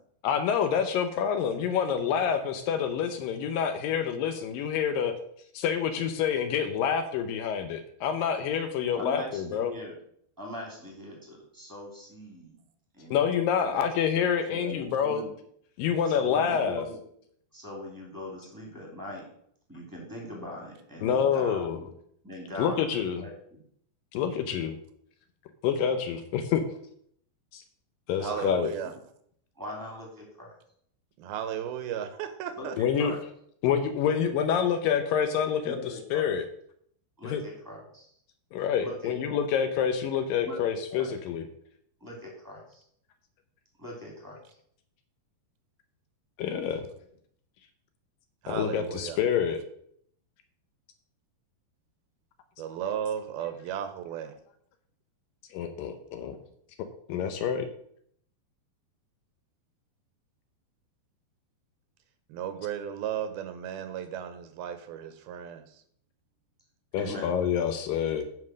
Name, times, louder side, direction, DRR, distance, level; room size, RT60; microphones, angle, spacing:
voice 1, 0.2-5.1 5.5-9.7 13.1-15.2 15.8-16.9 21.0-21.8 22.6-23.2 24.1-24.8 25.6-26.6 27.5-27.6 28.1-28.7 32.8-33.1 33.6-35.8 36.1-36.4 37.3-37.4 38.5-41.4 46.4-46.9 48.5-49.6 55.5-56.4 57.1-57.7 66.9-68.2, left 8 dB, 75° left, 8 dB, 2.2 m, -27 dB
voice 2, 8.9-10.0 10.4-12.5 12.9-13.4 13.6-13.9 14.5-15.3 16.1-17.0 17.5-19.3 19.7-21.9 22.2-23.6 28.2-28.9 29.6-30.5 32.6-33.2 34.5-34.7 35.6-36.3 37.2-38.1 38.8-39.4 40.4-41.1 42.0-42.8 43.8-44.4 66.9-67.3, left 1 dB, 5° right, 0 dB, 1.9 m, -41 dB
voice 3, 28.2-28.9 31.2-32.8 48.4-49.2 52.6-54.3 62.3-65.8, right 9 dB, 80° right, 9 dB, 2.7 m, -35 dB
9.5 x 5.4 x 6.3 m, 0.67 s
omnidirectional pair, 4.6 m